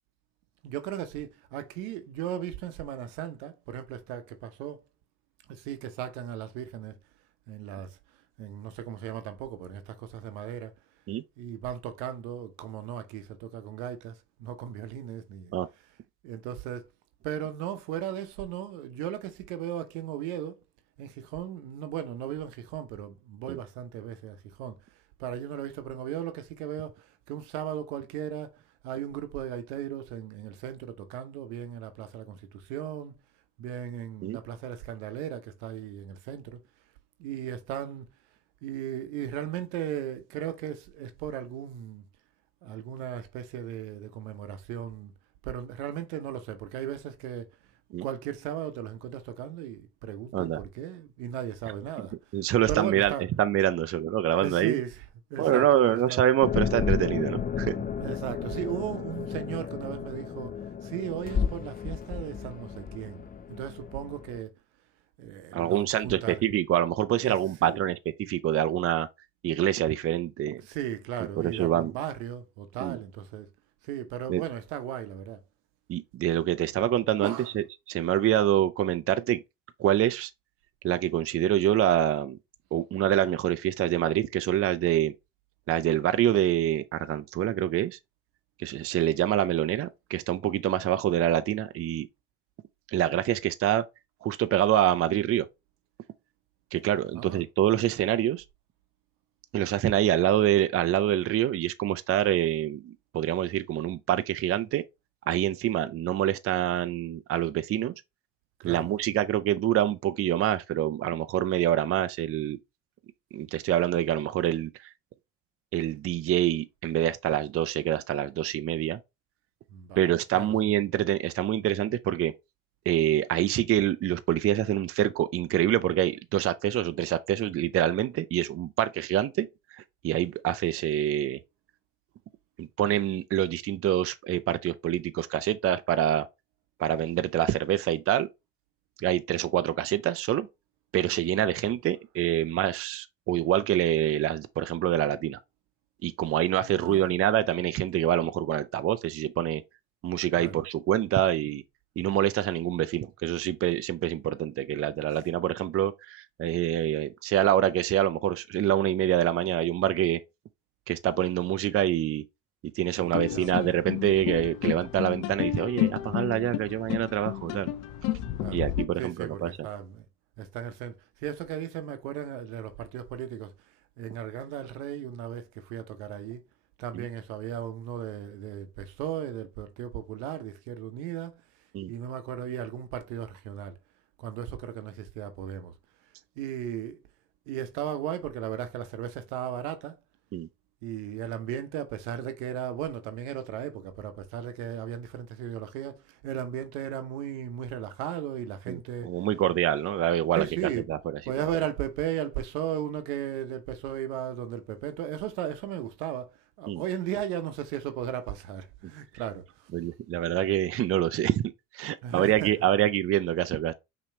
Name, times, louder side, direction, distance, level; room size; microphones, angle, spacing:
voice 1, 0.6-4.8 5.5-7.0 7.5-8.0 8.4-10.7 11.4-15.6 16.2-16.9 17.2-20.6 21.0-24.8 25.2-33.1 33.6-36.6 37.2-38.1 38.6-42.1 42.6-45.1 45.4-47.5 48.0-52.2 52.7-53.2 54.4-55.0 55.3-56.2 58.0-64.5 65.2-66.4 67.2-67.8 70.6-73.5 73.8-75.4 77.2-77.5 97.1-97.4 108.6-109.0 119.7-120.0 120.3-120.5 146.6-147.1 150.4-150.6 163.0-163.5 168.4-168.6 169.0-170.1 170.4-173.5 174.0-176.4 176.8-181.4 181.9-183.8 184.2-185.7 186.4-187.0 187.5-190.0 190.8-199.1 200.3-200.8 201.3-209.7 212.0-212.5, right 11 dB, 80° right, 0.9 m, -36 dB
voice 2, 52.3-53.1 53.4-54.8 55.4-57.7 65.5-69.1 69.4-70.6 71.4-71.9 72.8-73.0 74.3-74.4 75.9-79.4 79.8-80.3 80.8-82.4 82.7-85.1 85.7-88.0 88.6-92.1 92.9-93.8 94.2-95.5 96.7-98.4 99.5-104.8 105.3-107.9 108.6-112.6 113.3-114.9 115.7-119.0 120.0-122.3 122.9-131.4 132.6-136.3 136.8-138.3 139.0-140.5 140.9-145.4 146.0-149.6 150.0-151.6 152.0-160.2 160.9-162.2 162.8-167.7 168.5-169.7 176.9-177.1 181.7-181.9 190.3-190.5 198.7-200.5 200.9-201.0 206.7-206.8 209.7-211.4 211.7-213.7, right 12 dB, 40° right, 0.5 m, -26 dB
sound 1, 56.4-64.4, left 7 dB, 25° left, 0.6 m, -32 dB
sound 2, 163.1-168.8, left 14 dB, 65° left, 0.7 m, -31 dB
5.7 x 3.0 x 3.1 m
hypercardioid pair, 65°, 34 cm